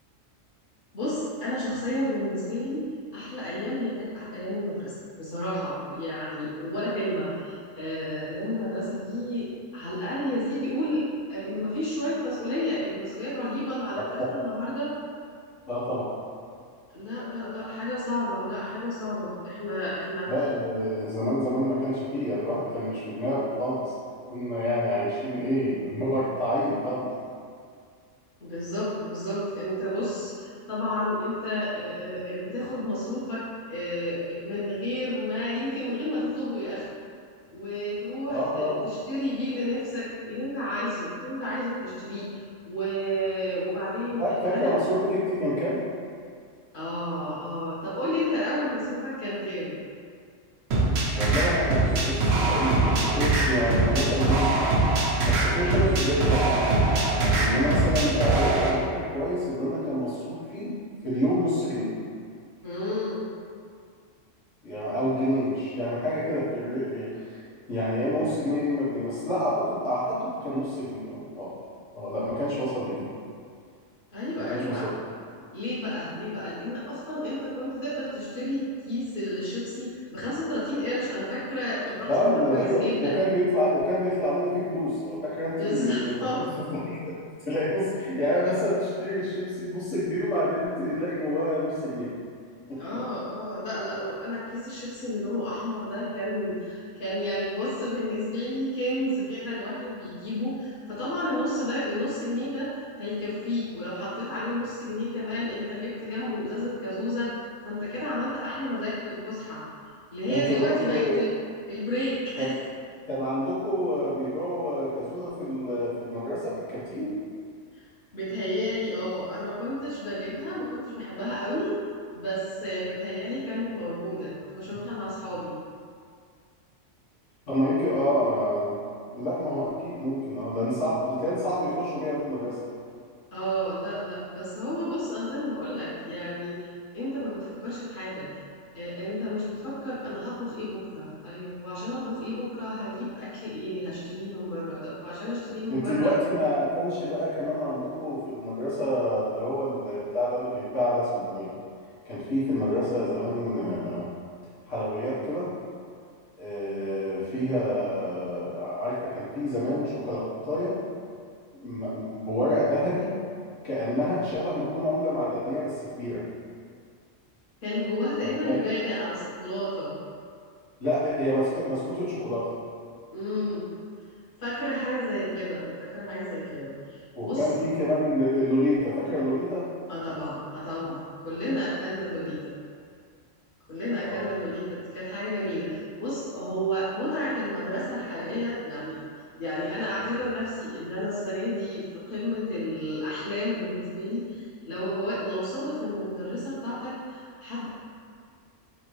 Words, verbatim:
بص، انا شخصيا بالنسبه لي احلى ايام هي كانت أح- ايام المدرسه بصراحه يعني، ولا كلمه. آه، ايام المدرسه دي على الاقل يا سيدي قول ان مفيش شويه مسؤوليه، المسؤوليه الرهيبه اللي على كتافنا النهارده. اه طبعا. لا لا لا، حاجه صعبه، لا حاجه صعبه. احنا احنا لا آه، زمان زمان ما كانش فيه، يعني الواحد كان مش في دماغه خالص، كنا يعني عايشين ايه واقعية خالص. بالظبط بالظبط. انت بص، طبعا انت آه، آه، بتاخد مصروفك آه، من غير ما يمكن من غير ما تطلبه يا اخي، اه وتروح اه تشتري بيه اللي نفسك اللي انت عايزه اللي انت عايزه بتشتريه و... وبعدين فا- فاكرة انا مصروفك انت كان كام؟ اه اه طب قول لي انت الاول، مصروفك كان كام؟ والله انا بص هقول لك، ممكن يعني انا مثلا ايه، بس في ثلاث حاجات كده فاكرهم. انا مثلا آه، انا فاكر كويس ان انا كان مصروفي في اليوم نص جنيه، امم يعني او جنيه، مش يعني حاجه كده في الر- يعني يا اما نص جنيه يا اما جنيه، بس لا اعتقد اعتقد كان نص جنيه. اه اه اه لا ما كانش وصل لجنيه، ما ايوه كانش وصل ايوه. لجنيه. ليه بقى ليه بقى لان اصلا انت كنت تقدر تشتري كيس الشيبسي ب خمسة وتلاتين قرش، انا فاكره اه الرقم ده و- كويس ايوه، جدا. وكان بيطلع وكان بيطلع لنا فيه فلوس. اه فاكره انت ال- بالظبط. الموقف ده كده؟ تلاقي نص، يعني مثلا تشتري الشيبسي بنص جنيه وبعدين تلاقي جواه نص جنيه. اه اه لا لا، وانا كيس الشيبسي اللي لونه احمر ده كان كان يعني بص بالنسبه لي كنز كده الواحد بيجيبه. فطبعا النص ده النص جنيه ده هيكفيك، ولو حطيت عليه نص جنيه كمان انت جبت جنبه ازازه جازوزه، فانت كده عملت احلى مزاج في الفسحه اللي هي انتوا دلوقتي بقت دلوقتي ال- البريك. كان كان عندكم بيبيعوا جازوزة في ال- في المدرسة في الكانتين؟ بتهيالي اه، انا ما كنتش بجيبها، ما كنتش بحبها قوي، بس بتهيالي كانت موجوده، كنت بشوفها مع اصحابي. اما يمكن اه انا، لا ما هو اكيد ممكن اه، لان صعب كان صعب يخشوا بيها من المدرسة. اه لا لا، بس هو بص انا زي ما بقول لك يعني، انت ما بتفكرش في حاجه. آه، انت مش بتفكر انا هطبخ ايه بكره، طيب وعشان اطبخ ايه بكره هجيب اكل ايه، هشتريه من بره، طب وعشان اشتريه من انت بره. دلوقتي ما كانش بقى كمان عندكم في المدرسة اللي هو البتاع ده اللي بيتباع ده اسمه ايه؟ كان في في المدرسة زمان آه، حلويات كده آه، فيها، عارفة كان في زمان شوكولاتاية م- بورق ذهبي، كأنها شبه ما تكون عملة معدنية بس كبيرة. كان جواها تقريبا كان لبانه او شوكولاته. لا هي بسك- بسكوتة شوكولاتة. امم فاكره حاجه زي كده، فاكره حاجه زي كده. وكان بص، في كمان ال- اللوليتا، فاكرة اللوليتا؟ اه طبعا اه طبعا، كلنا اكلنا اللوليتا، كلنا اكلنا اه اللوليتا، دي كانت حاجه جميله. بص، هو متعه المدرسه الحقيقيه يعني، يعني انا اعتبر نفسي ان انا السنه دي في قمه الاحلام بالنسبه لي، لو لو صادف ان المدرسه بتاعتك حد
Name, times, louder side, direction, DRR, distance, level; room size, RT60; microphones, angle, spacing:
voice 1, 0.9-2.9 3.1-9.5 9.7-14.9 16.9-20.3 28.4-33.4 33.7-36.8 37.5-44.7 46.7-49.7 62.6-63.2 74.1-74.8 75.5-83.2 85.5-86.4 92.8-109.6 110.1-111.3 111.7-112.5 117.7-117.8 118.1-121.7 122.1-125.5 133.3-136.7 136.9-138.4 138.7-146.1 167.6-169.9 173.1-173.7 174.4-177.7 179.9-181.0 181.2-182.4 183.7-189.0 189.4-197.7, left 1 dB, 45° left, -10 dB, 1.4 m, -31 dB
voice 2, 15.7-16.1 20.3-23.9 24.3-27.1 38.3-38.8 44.2-45.8 51.1-54.5 55.2-60.7 61.0-61.9 64.6-67.4 67.7-71.5 71.9-73.1 74.4-74.8 82.1-86.3 86.7-87.0 87.4-92.1 92.7-92.8 110.3-111.2 112.4-112.5 113.0-117.2 127.5-128.8 129.1-132.6 145.7-151.5 152.0-154.1 154.7-155.5 156.4-160.8 161.5-163.1 163.6-166.2 168.2-168.5 170.8-172.5 177.2-179.6 184.0-184.3, equal, 70° left, -10 dB, 1.4 m, -27 dB
sound 1, 50.7-58.7, right 2 dB, 60° right, 0.9 m, -23 dB
5.8 x 2.5 x 3.1 m, 2.1 s
omnidirectional pair, 1.3 m